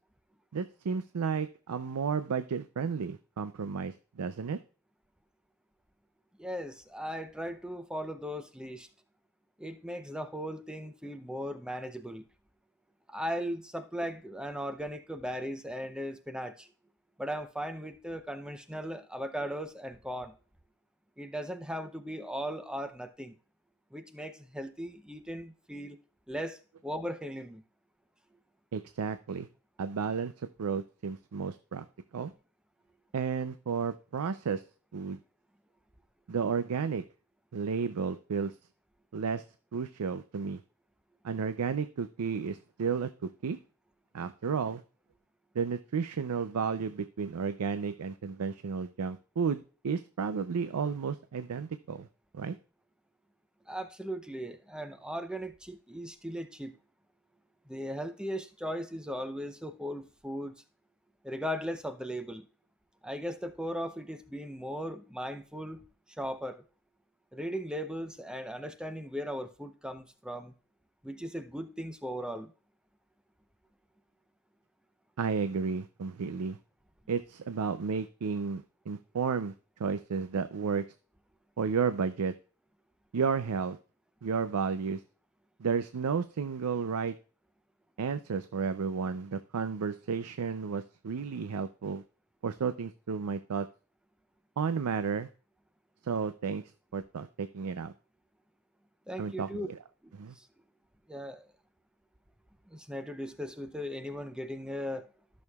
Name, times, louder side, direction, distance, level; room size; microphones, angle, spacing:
voice 1, 0.5-4.6 28.7-29.5 29.8-30.3 30.6-31.9 32.1-32.3 33.1-34.6 34.9-35.2 36.3-37.0 37.5-38.6 39.1-39.4 39.7-40.6 41.2-43.6 44.1-44.8 45.5-52.1 52.3-52.6 75.2-76.6 77.1-79.5 79.8-80.8 81.6-82.3 83.1-83.8 84.2-85.0 85.6-87.1 88.0-92.0 92.4-93.7 94.6-95.3 96.0-96.6 96.9-97.9 99.2-99.8 100.1-100.4, right 5 dB, 85° right, 0.5 m, -32 dB
voice 2, 6.4-8.9 9.6-12.2 13.1-16.7 17.2-20.4 21.2-23.4 23.9-26.0 26.3-27.6 53.7-56.8 57.7-60.5 61.2-62.5 63.0-65.8 66.2-66.7 67.3-70.5 71.0-72.5 99.1-99.7 100.0-100.5 101.1-101.5 102.7-105.1, equal, 5° right, 0.6 m, -38 dB
13.5 x 6.4 x 2.3 m
head